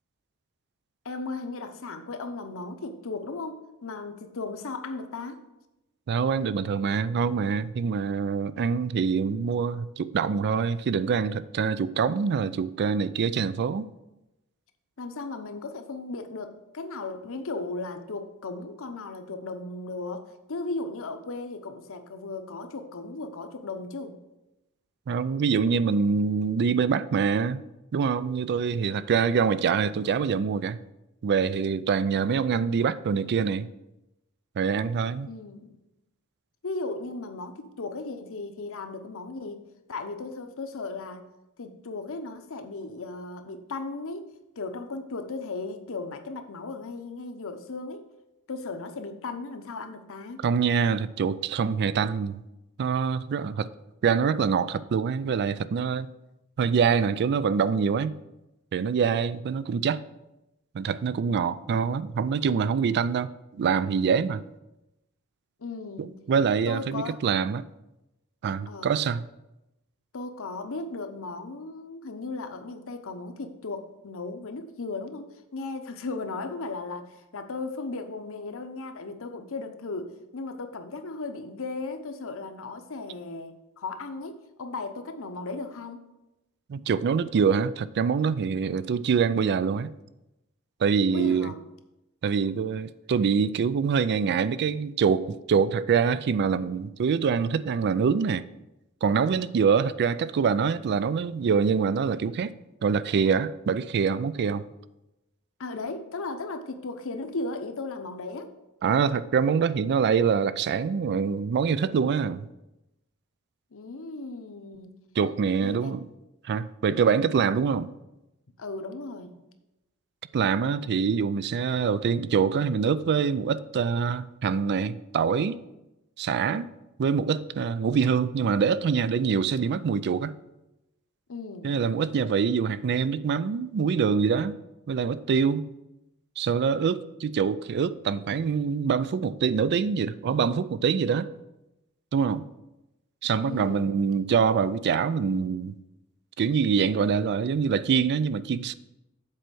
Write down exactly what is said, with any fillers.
Em ơi, hình như đặc sản quê ông là món thịt chuột đúng không? Mà thịt chuột sao ăn được ta? Đâu, ăn được bình thường mà ngon mà, nhưng mà ăn thì mua chuột đồng thôi chứ đừng có ăn thịt uh, chuột cống hay là chuột uh, này kia trên thành phố. Làm sao mà mình có thể phân biệt được cái nào là ví dụ là chuột cống, con nào là chuột đồng được? Chứ ví dụ như ở quê thì cũng sẽ có- vừa có chuột cống vừa có chuột đồng chứ. Không, ví dụ như mình đi bên Bắc mà, đúng không? Như tôi thì thật ra ra ngoài chợ thì tôi chả bao giờ mua cả, về thì toàn nhờ mấy ông anh đi bắt rồi này kia này rồi ăn thôi. Ừ. Ví dụ như mà món thịt chuột ấy thì thì thì làm được cái món gì? Tại vì tôi tôi, tôi sợ là thịt chuột ấy nó sẽ bị ờ, bị tanh ấy, kiểu trong con chuột tôi thấy kiểu mấy cái mạch máu ở ngay ngay giữa xương ấy. Tôi sợ nó sẽ bị tanh, nó làm sao ăn được ta? Không nha, thịt chuột không hề tanh, nó rất là thịt, ra nó rất là ngọt thịt luôn ấy, với lại thịt nó hơi dai nè, kiểu nó vận động nhiều ấy thì nó dai với nó cũng chắc, mà thịt nó cũng ngọt ngon lắm, không nói chung là không bị tanh đâu, làm thì dễ mà. Ừ. Với lại à, Tôi phải biết cách có làm á. À có ờ, sao? tôi có biết được món, hình như là ở miền Tây có món thịt chuột nấu với nước dừa đúng không? Nghe thật sự mà nói không phải là là là tôi phân biệt vùng miền gì đâu nha, tại vì tôi cũng chưa được thử, nhưng mà tôi cảm giác nó hơi bị ghê ấy, tôi sợ là nó sẽ khó ăn ấy. Ông bày tôi cách nấu món đấy được không? Chuột nấu nước dừa hả? Thật ra món đó thì tôi chưa ăn bao giờ luôn á, tại Ui vì hả? tại vì tôi, tôi bị kiểu cũng hơi ngại ngại mấy cái chuột. Chuột thật ra khi mà làm chủ yếu tôi ăn thích ăn là nướng nè, còn nấu với nước dừa thật ra cách của bà nói là nấu nước dừa nhưng mà nó là kiểu khác, gọi là khìa á. Bà biết khìa không, món khìa không? À đấy, tức là tức là thịt chuột khìa nước dừa, ý tôi là món đấy á. À thật ra món đó thì nó lại là đặc sản mà món yêu thích luôn á. Ừm. Chuột nè, Nghe đúng không? tên. Hả, về cơ bản cách làm đúng không? Ừ đúng rồi. Cách làm á thì ví dụ mình sẽ đầu tiên chuột á thì mình ướp với một ít ờ, hành này, tỏi, sả, với một ít ờ, ngũ vị hương, nhưng mà để ít thôi nha, để nhiều sẽ bị mất mùi chuột á. Thế là một ít gia vị, ví dụ hạt nêm, nước mắm, muối, đường gì đó, với lại một ít tiêu. Sau đó ướp chứ chuột thì ướp tầm khoảng ba mươi phút, một tiếng, nửa tiếng gì đó, khoảng ba mươi phút một tiếng gì đó, đúng không? Xong bắt đầu Ừm. mình cho vào cái chảo, mình kiểu như dạng gọi là, là giống như là chiên á, nhưng mà chiên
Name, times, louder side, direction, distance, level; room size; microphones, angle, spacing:
voice 1, 1.0-5.4 15.0-24.2 35.2-35.8 36.6-41.3 41.6-48.1 48.5-50.4 65.6-66.2 66.7-67.2 68.7-68.9 70.1-86.0 91.1-91.6 105.6-108.5 113.7-115.0 115.6-116.0 116.9-117.2 118.6-119.4 131.3-131.7 143.4-144.0, left 3 dB, 65° left, 0.8 m, -36 dB
voice 2, 6.1-13.9 25.1-27.6 27.9-30.8 31.2-33.7 34.6-35.3 50.4-52.4 52.8-53.7 54.0-56.1 56.6-58.2 58.7-60.0 60.7-64.4 66.0-67.6 68.4-69.2 86.7-89.9 90.8-91.5 92.2-98.4 99.0-102.5 102.8-104.7 108.8-112.5 115.2-116.0 116.4-117.9 120.3-125.6 126.2-126.7 127.0-130.4 131.6-134.5 134.9-135.7 136.4-141.3 142.1-142.5 143.2-145.8 146.4-148.7, right 6 dB, 50° right, 0.3 m, -25 dB
7.6 x 4.5 x 6.2 m
head